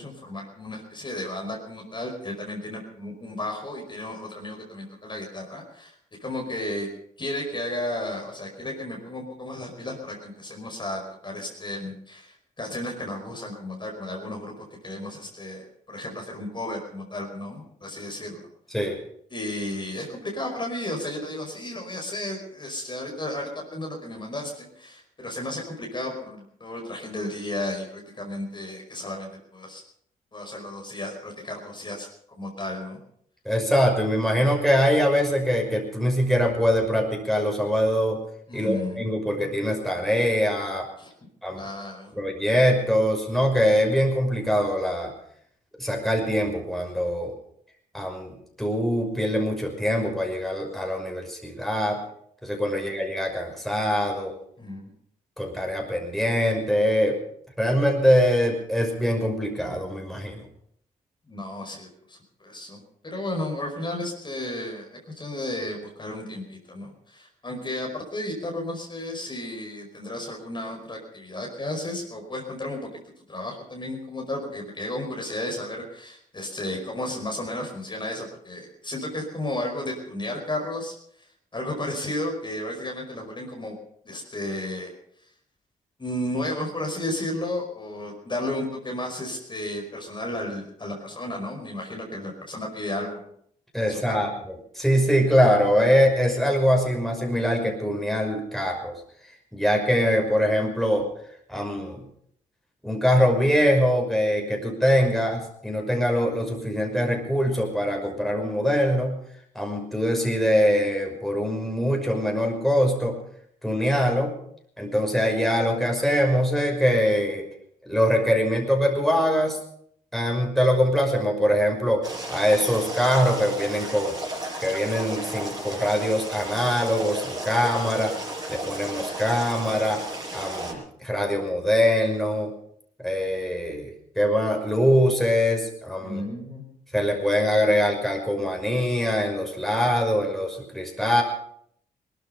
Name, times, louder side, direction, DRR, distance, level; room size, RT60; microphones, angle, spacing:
voice 1, 0.0-5.9 6.2-6.9 7.2-14.5 14.8-18.5 19.3-29.8 30.3-33.0 38.5-39.0 41.0-41.1 41.5-42.2 52.7-52.8 54.6-54.9 61.3-72.9 73.3-80.9 81.5-83.7 84.0-84.9 86.0-93.3 93.8-94.3 136.0-136.7, left 1 dB, 30° left, 1 dB, 5.2 m, -33 dB
voice 2, 33.4-38.2 38.5-40.9 41.4-41.6 42.1-45.1 45.8-47.3 47.9-52.0 52.4-54.3 55.4-57.2 57.6-60.4 93.7-94.3 94.7-98.9 99.5-101.1 101.5-102.0 102.8-109.2 109.5-113.2 113.6-114.3 114.8-117.5 117.8-119.6 120.1-124.2 124.6-128.1 128.5-130.0 130.3-132.5 133.0-136.2 136.9-141.2, equal, ahead, 1 dB, 5.9 m, -23 dB
sound 1, 122.0-130.7, right 1 dB, 25° right, 6.6 m, -34 dB
19.5 x 13.5 x 5.7 m, 0.67 s
supercardioid pair, 60°, 16 cm